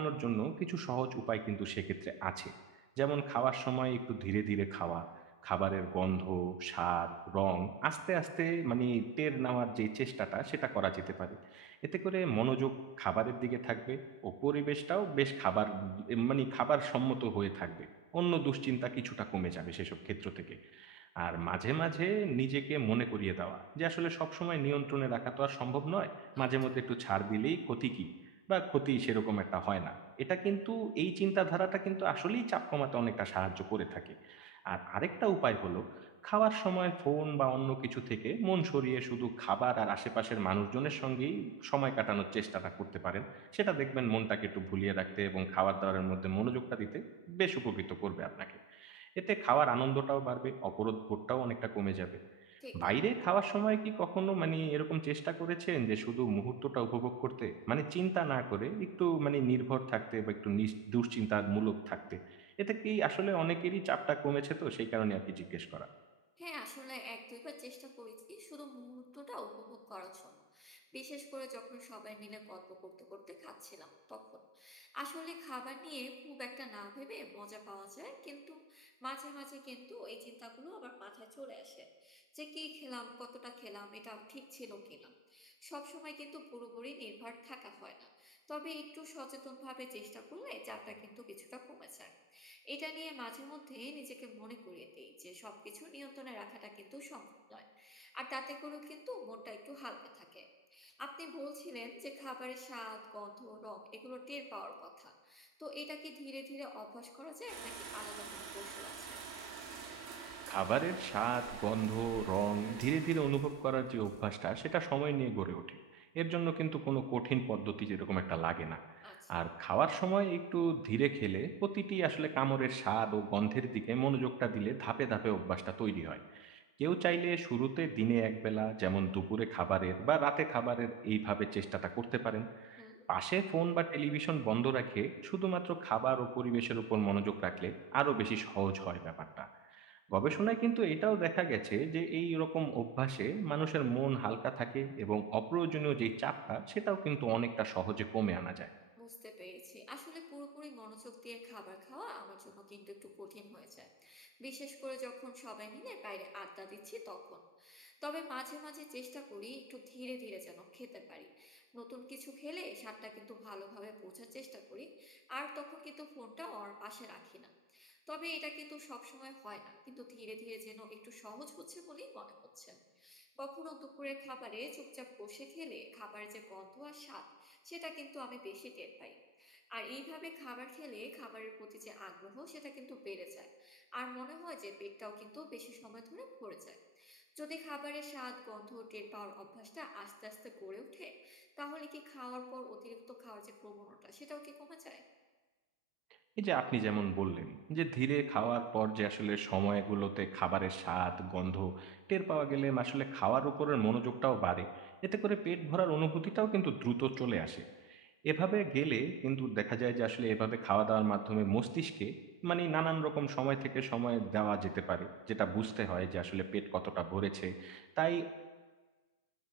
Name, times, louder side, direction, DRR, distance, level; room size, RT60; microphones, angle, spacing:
voice 1, 0.0-2.5 3.0-5.1 5.4-17.9 18.1-26.1 26.4-28.1 28.5-48.5 48.7-52.1 52.5-65.9 110.5-148.7 196.4-212.2 212.4-218.3, right 9 dB, 35° right, 10 dB, 0.4 m, -34 dB
voice 2, 52.6-52.9 66.4-100.5 100.7-109.2 119.0-119.3 132.8-133.1 149.0-172.3 172.6-195.0, left 1 dB, 5° left, 3 dB, 0.7 m, -48 dB
sound 1, 107.5-114.8, right 5 dB, 50° right, 0.9 m, -47 dB
5.9 x 3.2 x 5.1 m, 1.3 s
hypercardioid pair, 115°, 2 cm